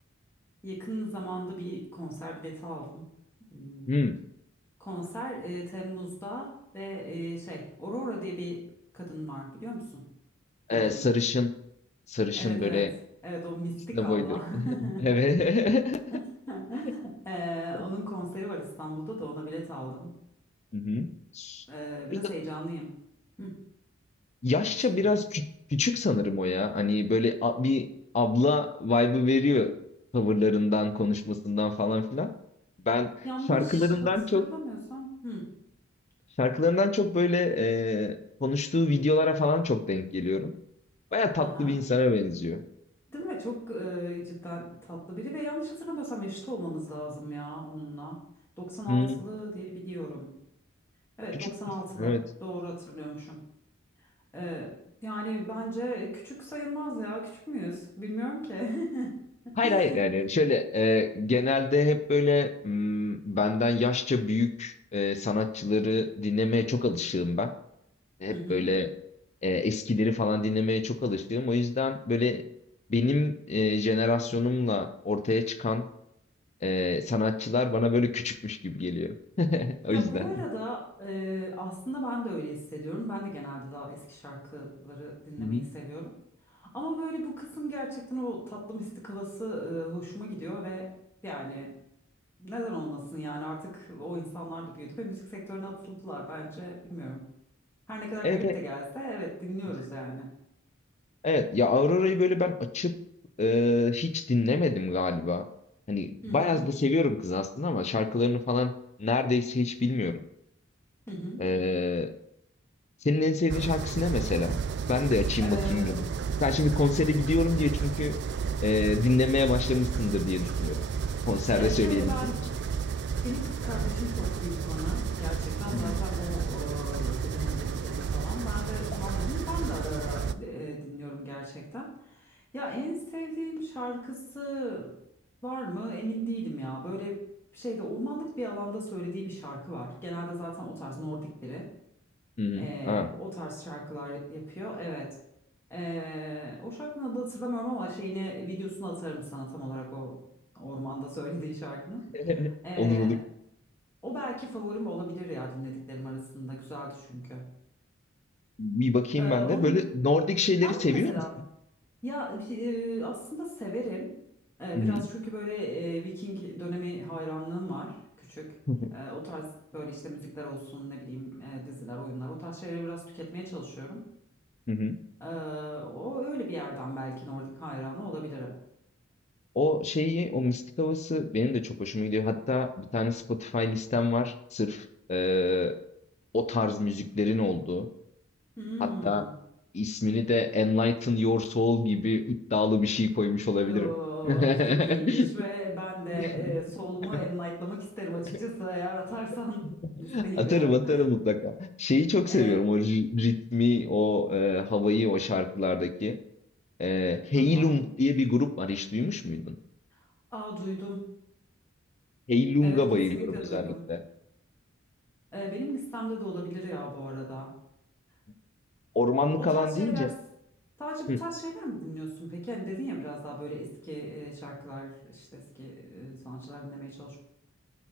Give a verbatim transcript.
Yakın zamanda bir konser bileti aldım. Hmm, Hmm. Konser e, Temmuz'da ve e, şey Aurora diye bir kadın var, biliyor musun? Ee, Duydun mu? sarışın. Sarışın Evet, evet. böyle Evet, o mistik kısa boylu. abla. Evet. E, onun konseri var İstanbul'da, da ona bilet aldım. Hı hı. E, biraz Burada heyecanlıyım. Hı. yaşça biraz kü- küçük sanırım o ya. Hani böyle a- bir abla vibe'ı veriyor tavırlarından, konuşmasından falan filan. Ben Yanlış şarkılarından çok hatırlamıyorsam. Hı. şarkılarından çok böyle e, konuştuğu videolara falan çok denk geliyorum. Baya tatlı bir Aha. insana benziyor. Değil mi? Çok e, cidden tatlı biri ve yanlış hatırlamıyorsam eşit olmamız lazım ya onunla. Hı. doksan altılı diye biliyorum. Evet, Küçüktür. doksan altılı. Evet. Doğru hatırlıyormuşum. Ee, yani bence küçük sayılmaz ya. Küçük müyüz? Bilmiyorum ki. Hayır hayır, yani şöyle e, genelde hep böyle m, benden yaşça büyük e, sanatçıları dinlemeye çok alışığım ben. Hı Hep hı. böyle e, eskileri falan dinlemeye çok alışığım. O yüzden böyle benim e, jenerasyonumla ortaya çıkan e, sanatçılar bana böyle küçükmüş gibi geliyor. O Ya bu yüzden. arada e, aslında ben de öyle hissediyorum. Ben de genelde daha eski şarkıları Hı hı. dinlemeyi seviyorum. Ama böyle bu kısım gerçekten o tatlı mistik havası e, hoşuma gidiyor ve yani neden olmasın, yani artık o insanlar da büyüdü ve müzik sektörüne atıldılar bence, bilmiyorum. Her ne kadar Evet, garip de evet. gelse, evet, dinliyoruz yani. Evet, ya Aurora'yı böyle ben açıp e, hiç dinlemedim galiba. Hani Hı hı. bayağı da seviyorum kız aslında ama şarkılarını falan neredeyse hiç bilmiyorum. Hı hı. E, senin en sevdiğin şarkısı ne mesela? Ben de açayım bakayım bir. Ee, Sen şimdi konsere gidiyorum diye çünkü e, dinlemeye başlamışsındır diye düşünüyorum. Konserde Evet, şöyle ben söyleyebildiğin için. benim kız kardeşim çok büyük bana. Gerçekten Hı hı. zaten o e, dinlemeyi istedi falan. Ben de tamam dedim. Ben de ara ara e, dinliyorum gerçekten. Ya en sevdiğim şarkısı var mı? Emin değilim ya. Böyle şeyde ormanlık bir alanda söylediği bir şarkı var. Genelde zaten o tarz Nordik biri. Hı hı. E, Ha. o tarz şarkılar yapıyor. Evet. E, o şarkının adını hatırlamıyorum ama şeyini, videosunu atarım sana, tam olarak o ormanda söylediği şarkının. Olur olur. Ee, o belki favorim olabilir ya, dinlediklerim arasında. Güzeldi çünkü. Bir bakayım Ee, ben de. Böyle onun Nordik şeyleri sen seviyor musun? mesela, ya e, aslında severim. Ee, Hı hı. biraz çünkü böyle e, Viking dönemi hayranlığım var, küçük. Ee, o tarz böyle işte müzikler olsun, ne bileyim e, diziler, oyunlar, o tarz şeyleri biraz tüketmeye çalışıyorum. Hı hı. Ee, o öyle bir yerden belki Nordik hayranı olabilirim. O şeyi, o mistik havası benim de çok hoşuma gidiyor. Hatta bir tane Spotify listem var. Sırf eee, o tarz müziklerin olduğu. Hatta Hmm. ismini de Enlighten Your Soul gibi iddialı bir şey koymuş olabilirim. Oo, çok iyiymiş ve ben de e, solumu enlightlamak isterim açıkçası, eğer atarsan listeyi bir Atarım ara. atarım mutlaka. Şeyi çok seviyorum. O E, ri- ritmi, o e, havayı o şarkılardaki. E, tamam. Heylung diye bir grup var. Hiç duymuş muydun? Aa, duydum. Heylung'a Evet, bayılıyorum kesinlikle duydum. özellikle. E, benim listemde de olabilir ya bu arada. Ormanlık O alan tarz şeyler, deyince. sadece bu Hı. tarz şeyler mi dinliyorsun peki? Hani dedin ya, biraz daha böyle eski e, şarkılar, işte eski e, sanatçılar dinlemeye çalışıyorum.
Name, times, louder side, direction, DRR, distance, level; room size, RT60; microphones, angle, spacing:
voice 1, 0.6-3.0 3.5-4.0 4.8-8.6 8.9-10.0 10.7-11.1 12.4-12.9 13.2-15.0 16.1-20.1 21.7-22.9 23.4-23.6 24.9-25.1 33.2-35.4 41.4-41.8 43.1-48.2 48.6-50.3 51.2-52.1 52.4-53.4 54.3-54.7 55.0-59.2 59.4-60.0 68.3-68.7 79.9-86.1 86.7-90.9 91.2-91.7 92.4-97.2 97.9-100.3 106.2-106.7 111.1-111.4 115.4-115.9 121.6-122.3 123.2-134.9 135.4-137.2 137.5-141.7 142.6-145.1 145.7-150.2 150.5-152.3 152.6-153.2 154.0-157.4 159.2-159.8 160.6-161.3 162.0-164.1 164.6-168.5 168.9-169.5 169.7-174.0 175.2-178.5 188.6-189.3 193.6-199.7 200.0-201.0 202.3-202.6 203.2-203.3 207.3-207.9 210.3-211.1 212.6-212.8 213.1-213.9 215.3-217.5 219.4-220.1 220.8-227.2, equal, 10° left, -3 dB, 1.9 m, -36 dB
voice 2, 10.7-11.5 12.1-12.9 13.9-14.7 15.0-16.0 20.7-21.1 21.3-21.6 22.1-22.2 24.4-25.4 25.7-27.9 28.1-29.7 30.1-32.3 32.8-33.1 33.5-34.4 36.4-38.2 38.4-40.5 41.1-42.6 48.9-49.2 51.4-51.5 52.0-52.2 59.6-67.5 68.2-68.9 69.4-72.4 72.9-75.9 76.6-80.4 85.4-85.7 98.2-98.6 101.2-102.9 103.4-105.5 105.9-108.7 109.0-110.2 111.4-112.1 113.0-114.5 114.9-116.0 116.4-118.1 118.6-120.8 121.3-122.3 125.7-125.9 142.4-143.1 152.1-152.5 152.8-153.2 158.6-161.2 164.7-165.1 168.7-168.9 174.7-175.0 179.6-185.8 186.3-187.9 188.8-189.2 189.7-193.9 194.2-195.3 196.1-196.6 197.1-197.2 198.3-198.4 199.6-206.2 206.8-209.5 212.3-214.0 219.0-220.1 221.1-221.2, left 3 dB, 35° left, 11 dB, 0.5 m, -26 dB
sound 1, 113.5-130.3, right 6 dB, 60° right, 0.4 m, -32 dB
8.5 x 4.2 x 4.3 m, 0.77 s
head